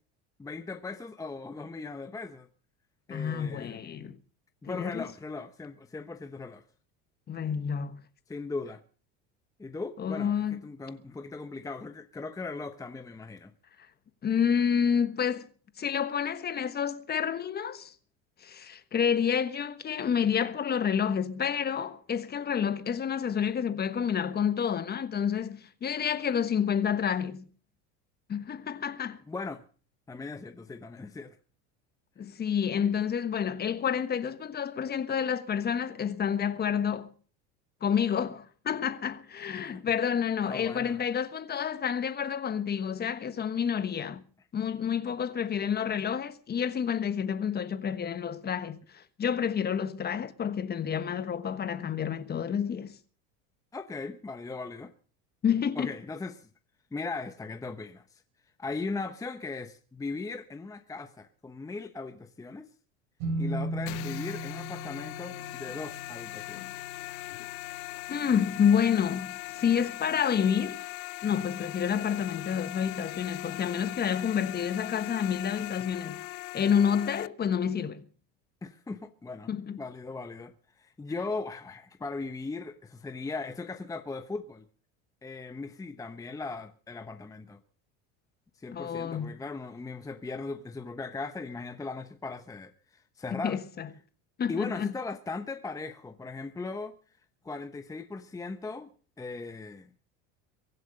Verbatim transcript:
veinte pesos o dos millones de pesos. Ah, Eh, bueno. pero Tienes reloj, razón. reloj, cien cien por ciento reloj, Reloj. sin duda. ¿Y tú? Bueno, es que es Oh, un, un poquito complicado. Creo que, creo que reloj también, me imagino. mm, pues si lo pones en esos términos, creería yo que me iría por los relojes, pero es que el reloj es un accesorio que se puede combinar con todo, ¿no? Entonces, yo diría que los cincuenta trajes. Bueno, también es cierto, sí, también es cierto. Sí, entonces, bueno, el cuarenta y dos punto dos por ciento de las personas están de acuerdo conmigo. Perdón, no, no, Ah, el bueno. cuarenta y dos punto dos están de acuerdo contigo, o sea que son minoría. Muy, muy pocos prefieren los relojes y el cincuenta y siete punto ocho prefieren los trajes. Yo prefiero los trajes porque tendría más ropa para cambiarme todos los días. Ok, válido, válido. Ok, entonces, mira esta, ¿qué te opinas? Hay una opción que es vivir en una casa con mil habitaciones y la otra es vivir en un apartamento de dos habitaciones. Mm, bueno, si es para vivir, no, pues prefiero el apartamento de dos habitaciones, porque a menos que vaya a convertir esa casa de mil habitaciones en un hotel, pues no me sirve. Bueno, válido, válido. Yo, bueno, para vivir, eso sería, eso es casi un campo de fútbol. Eh, mi- sí, también la, el apartamento, cien por ciento, Oh, porque claro, uno mismo se pierde en su, en su propia casa, imagínate la noche para ce- cerrar. esa. Y bueno, eso está bastante parejo. Por ejemplo, cuarenta y seis por ciento eh,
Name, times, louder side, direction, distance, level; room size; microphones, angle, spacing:
voice 1, 0.4-2.5 3.1-3.8 4.6-6.6 8.3-8.8 9.6-13.5 29.3-29.6 30.1-31.4 39.6-39.8 40.4-41.0 53.7-54.9 55.8-56.4 56.9-58.2 58.6-62.7 63.4-66.7 78.6-79.5 79.8-84.7 85.2-87.6 88.6-93.6 94.5-96.9 97.4-98.9 99.2-99.9, left 3 dB, 10° left, 0.9 m, -38 dB
voice 2, 3.1-4.2 4.6-5.0 7.3-8.0 10.0-10.6 14.2-15.5 15.8-17.9 18.4-27.5 28.3-29.2 32.2-37.1 37.8-44.2 44.5-53.0 55.4-55.9 68.1-70.8 71.2-76.2 76.5-78.0 79.5-79.8 88.7-89.4 93.3-93.9 94.4-94.9, left 7 dB, 30° left, 1.3 m, -29 dB
sound 1, 63.2-68.8, right 1 dB, 70° right, 6.2 m, -38 dB
sound 2, 63.9-77.3, left 26 dB, 70° left, 0.6 m, -40 dB
23.0 x 7.9 x 6.6 m
supercardioid pair, 120°, 33 cm